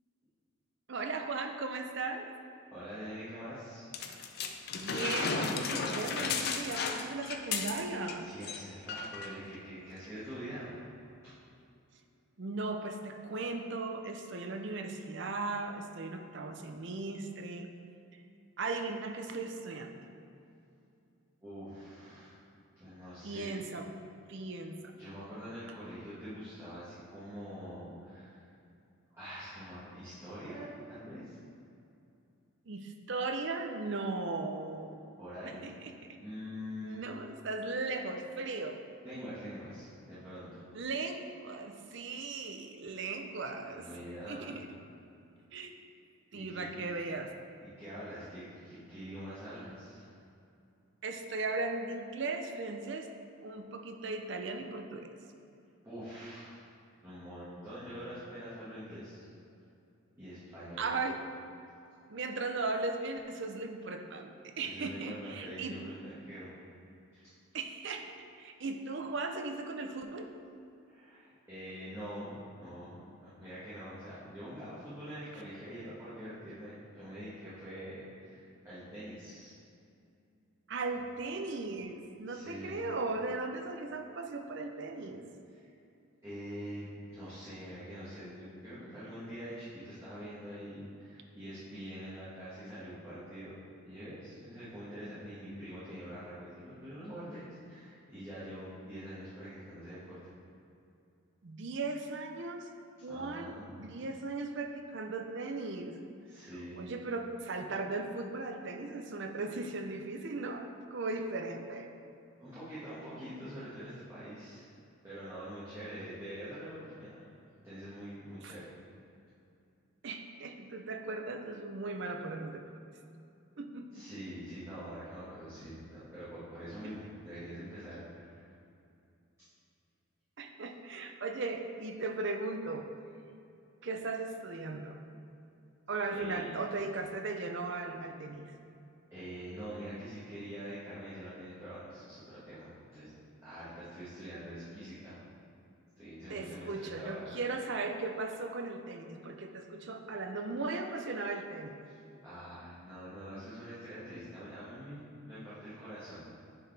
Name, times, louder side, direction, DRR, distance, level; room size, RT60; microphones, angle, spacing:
voice 1, 0.9-2.3 4.8-8.3 12.4-17.7 18.1-18.2 18.6-19.9 23.2-23.9 24.3-24.9 32.7-35.1 35.4-36.2 36.8-38.8 40.7-43.9 44.3-44.7 45.5-45.8 46.3-47.3 51.0-53.1 53.4-55.1 60.8-61.2 62.1-65.8 67.5-70.3 80.7-85.3 101.4-102.7 103.0-106.0 106.4-106.5 106.8-111.9 118.4-118.5 120.0-122.6 123.6-124.0 130.4-132.9 133.8-135.0 135.9-138.5 146.3-151.8, right 3 dB, 55° right, 4 dB, 0.6 m, -37 dB
voice 2, 2.7-3.9 8.2-10.8 11.2-11.3 21.4-22.4 22.8-23.6 24.9-28.4 29.1-31.4 35.2-35.7 36.2-37.0 39.0-40.6 43.7-44.5 46.3-46.7 47.6-50.0 55.8-56.6 57.0-59.3 60.1-60.9 64.6-66.6 67.1-67.3 70.8-79.6 82.3-82.9 85.6-85.7 86.2-93.5 93.8-100.2 103.0-103.7 106.3-106.8 112.4-114.6 115.0-117.2 117.6-118.7 123.9-128.5 136.1-136.5 139.1-143.1 143.4-145.2 146.0-147.3 151.8-156.2, equal, 15° right, -14 dB, 1.7 m, -45 dB
sound 1, 3.9-8.2 8.4-8.6 8.9-9.3 10.0-10.1, left 5 dB, 50° left, 0.5 m, -34 dB
9.5 x 4.8 x 3.4 m, 2.6 s
head